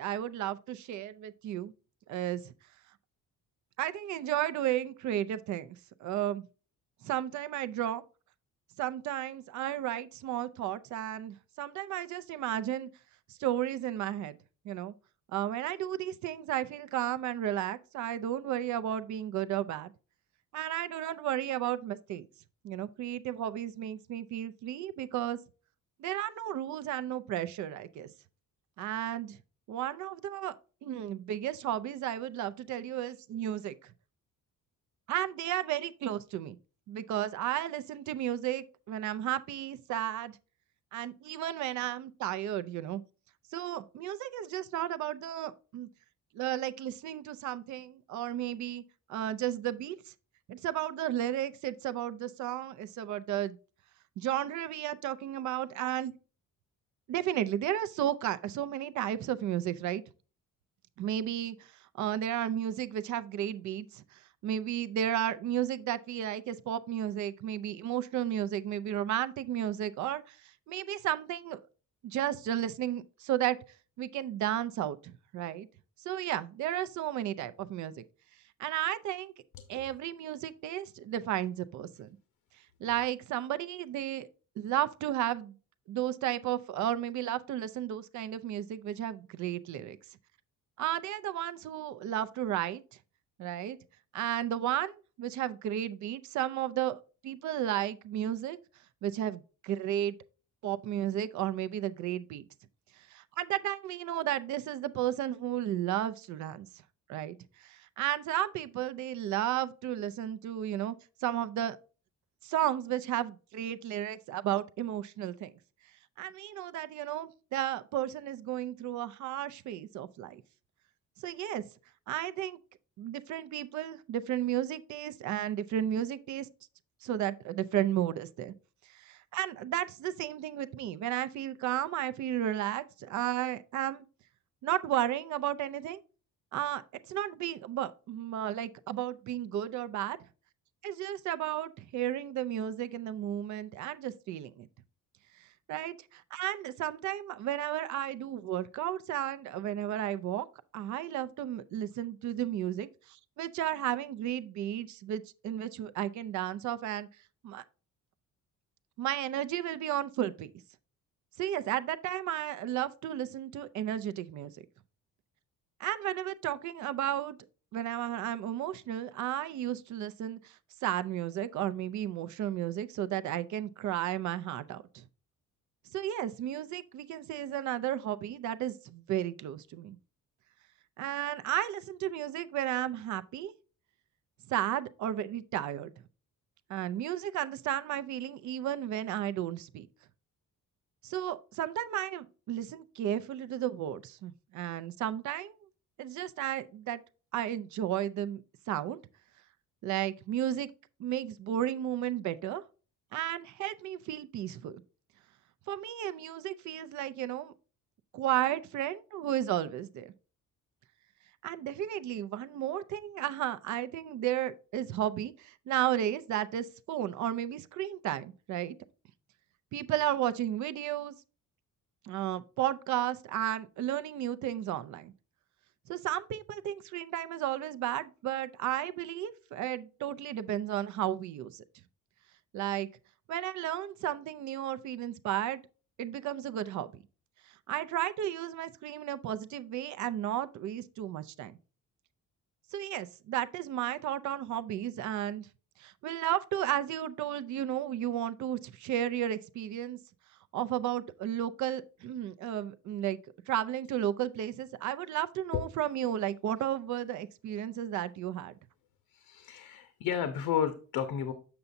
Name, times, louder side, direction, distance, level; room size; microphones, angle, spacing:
voice 1, 0.0-1.7 2.1-2.5 3.8-6.4 7.0-8.0 8.8-12.9 13.3-14.4 14.6-14.9 15.3-19.9 20.5-22.3 22.6-25.4 26.0-28.1 28.8-29.4 29.7-30.5 30.8-33.9 35.1-36.6 36.9-40.4 40.9-43.0 43.5-45.9 46.3-48.8 49.1-50.1 50.5-53.6 54.2-56.1 57.1-60.0 61.0-71.6 72.0-73.6 74.0-75.7 76.0-78.0 78.6-79.3 79.7-82.1 82.8-84.3 84.6-85.6 85.9-90.0 90.8-92.8 93.4-93.8 94.1-98.6 99.0-100.1 100.6-102.4 103.0-106.7 107.1-110.9 111.2-111.8 112.4-115.5 116.2-120.4 121.2-121.6 122.1-122.6 123.0-126.5 127.0-128.5 128.9-134.0 134.6-136.0 136.5-140.2 140.8-144.7 145.7-150.5 150.7-157.1 157.4-157.6 159.0-160.5 161.4-164.5 165.8-167.4 167.7-175.0 175.9-180.0 181.0-183.5 184.5-185.9 186.7-189.9 191.0-195.6 196.0-197.0 197.3-198.4 198.7-199.0 199.8-200.7 201.0-202.6 203.1-204.8 205.7-207.5 208.1-210.1 211.4-218.8 219.7-221.1 222.0-225.1 225.9-231.6 232.5-232.9 233.3-235.6 236.0-236.9 237.7-241.6 242.7-245.5 245.8-250.0 250.5-253.2 253.5-258.5, right 12 dB, 60° right, 0.5 m, -33 dB
voice 2, 259.1-261.3, left 9 dB, 80° left, 0.8 m, -32 dB
6.9 x 6.8 x 2.6 m
cardioid pair, 170°, 33 cm